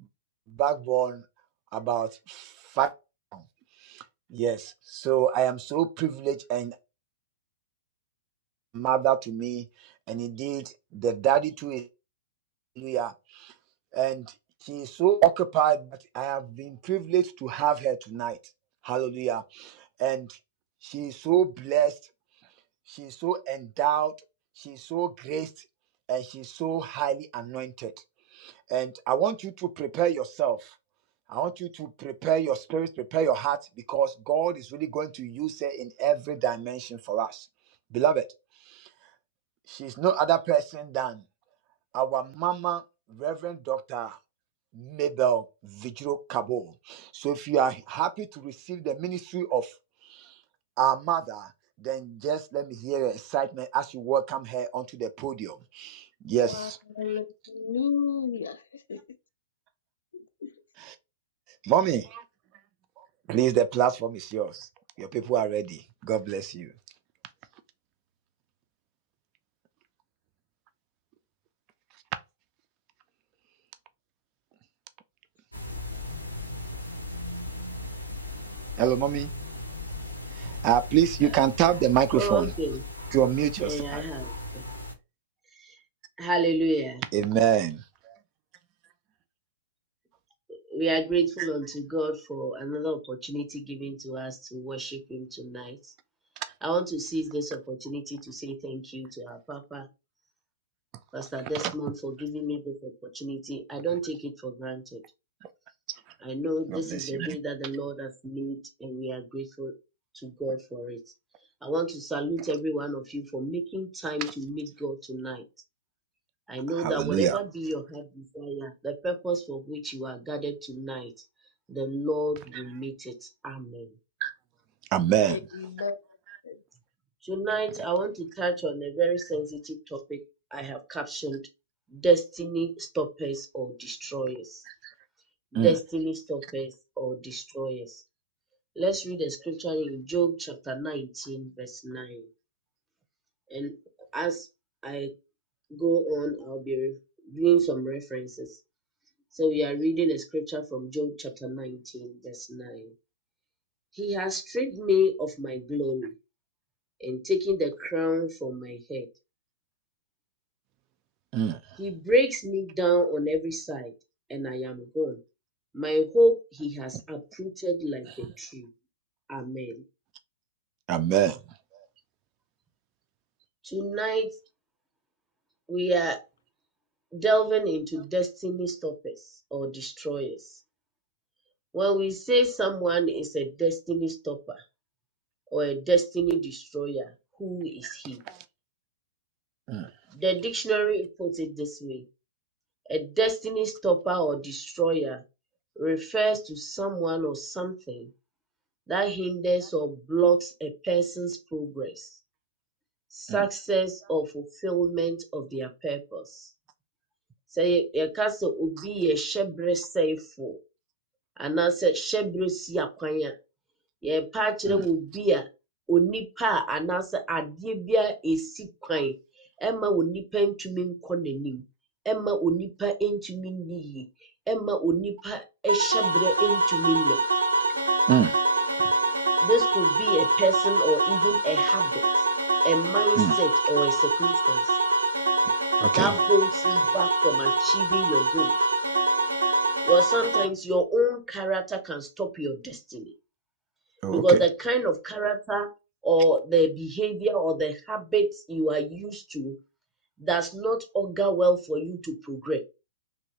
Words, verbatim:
backborn about five. Yes, so I am so privileged and mother to me, and indeed the daddy to it. Hallelujah. And she is so occupied that I have been privileged to have her tonight. Hallelujah. And she is so blessed, she is so endowed, she is so graced, and she is so highly anointed. And I want you to prepare yourself. I want you to prepare your spirit, prepare your heart, because God is really going to use her in every dimension for us. Beloved, she's no other person than our mama, Reverend Doctor Mabel Vigiro Kabo. So if you are happy to receive the ministry of our mother, then just let me hear your excitement as you welcome her onto the podium. Yes. Hallelujah. Mommy, please, the platform is yours. Your people are ready. God bless you. Hello, Mommy. Uh, please, you can tap the microphone okay. to unmute yourself. Yeah, I have. Hallelujah. Amen. We are grateful unto God for another opportunity given to us to worship Him tonight. I want to seize this opportunity to say thank you to our Papa, Pastor Desmond, for giving me this opportunity. I don't take it for granted. I know God this is the day that the Lord has made, and we are grateful to God for it. I want to salute every one of you for making time to meet God tonight. I know Hallelujah. That whatever be your heart desire, the purpose for which you are gathered tonight, the Lord will meet it. Amen. Amen. Tonight, I want to touch on a very sensitive topic I have captioned Destiny Stoppers or Destroyers. Mm. Destiny Stoppers or Destroyers. Let's read the scripture in Job chapter nineteen, verse nine. And as I go on, I'll be re- doing some references. So we are reading a scripture from Job chapter nineteen, verse nine. He has stripped me of my glory and taken the crown from my head. Mm. He breaks me down on every side, and I am gone. My hope he has uprooted like a tree. Amen. Amen. Tonight, we are delving into destiny stoppers or destroyers. When we say someone is a destiny stopper or a destiny destroyer, who is he? Mm. The dictionary puts it this way. A destiny stopper or destroyer refers to someone or something that hinders or blocks a person's progress, success, or fulfillment of their purpose. Say a castle would be a shebre saifo, and I said shebre siakwanya. Ye patchere would be a onipa, and I said adibia a sikwain. Emma onipa intumin konenim. Emma onipa intumin ni. Emma onipa a shebre intumin. This could be a person or even a habit, a mindset, mm. or a circumstance okay. that holds you back from achieving your goal. Well, sometimes your own character can stop your destiny. Okay. Because the kind of character or the behavior or the habits you are used to does not augur well for you to progress.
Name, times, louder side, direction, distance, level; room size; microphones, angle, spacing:
voice 1, 0.6-1.2 1.7-2.9 3.3-3.4 3.9-4.0 4.3-6.8 8.7-9.6 10.1-11.9 12.8-13.5 13.9-14.3 14.6-15.9 16.1-18.4 18.8-20.4 20.8-21.9 22.9-24.1 24.6-25.5 26.1-27.9 28.3-30.7 31.3-33.6 33.9-37.5 37.9-38.2 38.7-38.8 39.7-41.2 41.9-42.8 43.1-44.2 44.7-49.6 50.1-50.2 50.8-51.5 51.8-56.8 60.8-60.9 61.7-62.0 63.3-64.7 65.0-66.7 78.8-79.3 80.3-82.5 83.1-84.0 87.1-88.1 91.4-91.5 101.5-101.7 106.7-107.3 114.2-114.3 116.7-117.4 122.5-122.6 124.2-124.3 124.9-125.4 134.7-134.9 135.5-135.8 161.3-161.6 168.1-168.2 170.9-171.4 187.8-188.0 188.3-188.4 189.7-189.9 203.3-203.5 208.8-208.9 214.7-214.9 228.1-228.4 233.2-233.4 235.8-236.1 244.0-244.4, right 10 dB, 35° right, 0.3 m, -27 dB
voice 2, 57.0-59.0 60.1-60.5 125.3-126.0 126.4-126.6, left 7 dB, 65° left, 0.3 m, -31 dB
sound 1, 75.5-84.9, left 2 dB, 85° left, 0.7 m, -37 dB
voice 3, 82.1-82.8 83.6-84.3 86.2-87.0 90.7-95.8 96.6-99.9 101.1-105.0 106.2-109.7 110.2-111.0 111.6-115.4 116.5-121.1 121.7-123.1 123.4-123.9 127.2-130.2 130.5-131.5 131.9-134.6 135.5-138.0 138.8-142.3 143.5-143.8 144.1-144.5 144.8-145.1 145.7-146.9 147.2-148.5 149.3-152.9 154.0-156.1 157.0-159.1 161.8-163.9 164.3-165.2 165.7-168.7 169.3-169.8 173.6-174.3 175.7-176.2 177.1-179.1 179.5-180.4 181.7-184.6 185.5-187.1 187.4-188.2 190.1-192.0 192.9-195.2 195.8-198.1 198.9-202.1 203.1-206.5 207.5-210.6 211.4-213.3 214.0-215.5 215.9-219.1 219.6-221.6 222.1-224.1 224.5-227.2 229.4-232.0 232.6-234.6 235.9-238.5 239.8-243.1 244.1-245.7 246.0-249.6 250.2-252.6, right 2 dB, 10° right, 0.7 m, -28 dB
sound 2, 225.7-240.5, right 3 dB, 80° right, 0.6 m, -24 dB
3.0 x 2.7 x 2.8 m
figure-of-eight pair, 105°, 0 cm